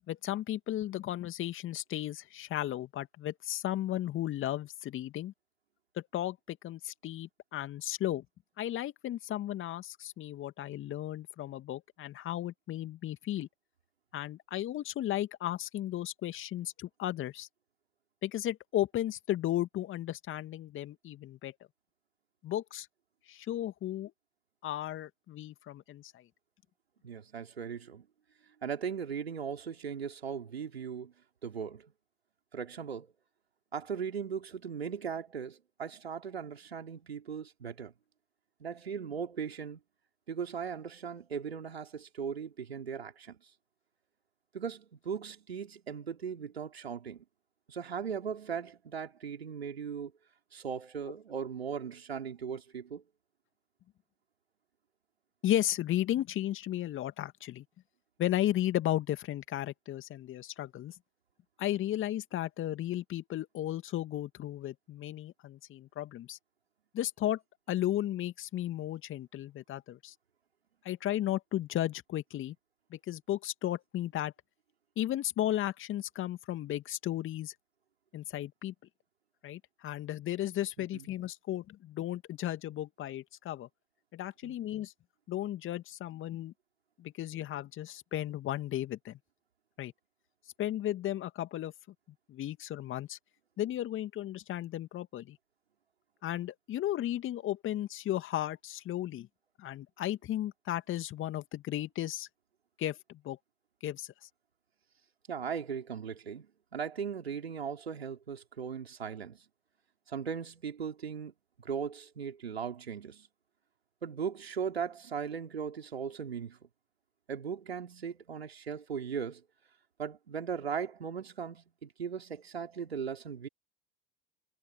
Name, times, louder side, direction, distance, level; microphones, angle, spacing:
voice 1, 0.1-5.3 6.0-8.2 8.6-13.5 14.1-17.5 18.2-21.5 22.4-22.9 23.3-24.1 24.6-26.3 55.4-57.6 58.2-61.0 61.6-66.4 66.9-67.4 67.7-70.1 70.8-72.5 72.9-74.3 75.0-77.5 78.1-78.7 79.4-83.7 84.1-84.9 85.3-86.5 87.0-89.2 89.8-89.9 90.6-91.7 92.3-93.2 93.6-95.4 96.2-99.3 99.6-102.3 102.8-103.4 103.8-104.1, left 13 dB, 40° left, 2.4 m, -34 dB
voice 2, 27.0-28.1 28.6-31.1 31.4-31.9 32.5-33.1 33.7-37.9 38.6-39.8 40.3-43.4 44.5-47.2 47.7-50.1 50.5-53.0 80.9-81.0 84.4-84.6 105.3-106.5 106.7-109.4 110.1-111.3 111.6-113.3 114.0-116.6 117.3-119.4 120.0-123.5, right 7 dB, 80° right, 3.6 m, -38 dB
figure-of-eight pair, 70°, 30 cm